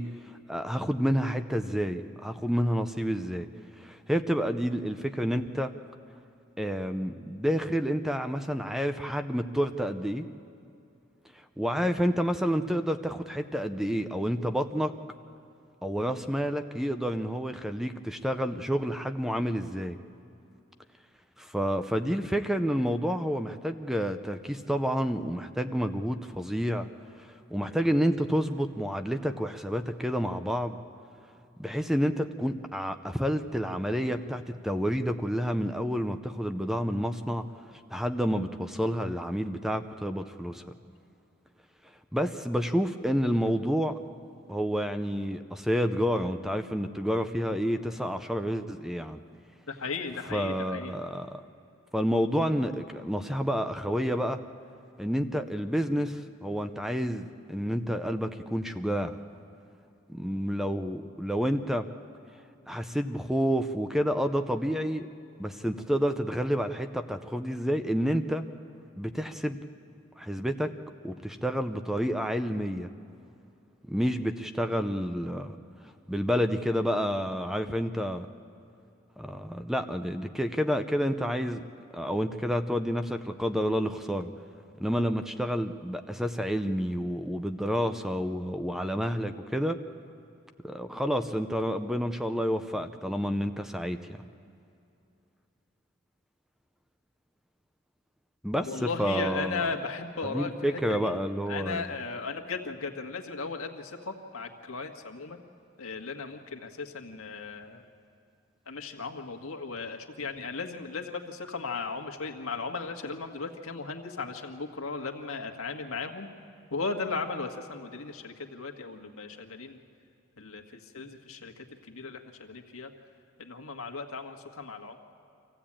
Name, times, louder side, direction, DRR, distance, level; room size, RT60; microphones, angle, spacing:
voice 1, 0.0-3.5 3.8-5.7 6.6-10.3 11.6-14.9 15.8-20.0 21.4-26.9 27.2-30.8 31.6-37.4 37.7-40.6 42.1-43.9 44.5-49.2 50.3-51.4 51.9-54.4 55.0-59.2 60.1-61.9 62.7-65.1 65.4-68.4 68.9-69.6 70.2-70.7 71.0-72.9 73.9-75.6 76.1-78.3 79.2-81.7 81.9-84.3 84.8-89.8 90.6-94.2 98.4-99.6 100.2-101.9, equal, ahead, 8 dB, 0.5 m, -29 dB
voice 2, 49.7-50.9 98.7-101.1 101.5-105.4 105.8-107.8 108.7-116.3 116.7-119.8 120.4-122.9 123.4-125.0, left 4 dB, 90° left, 3 dB, 1.6 m, -36 dB
25.0 x 15.5 x 8.7 m, 2.6 s
head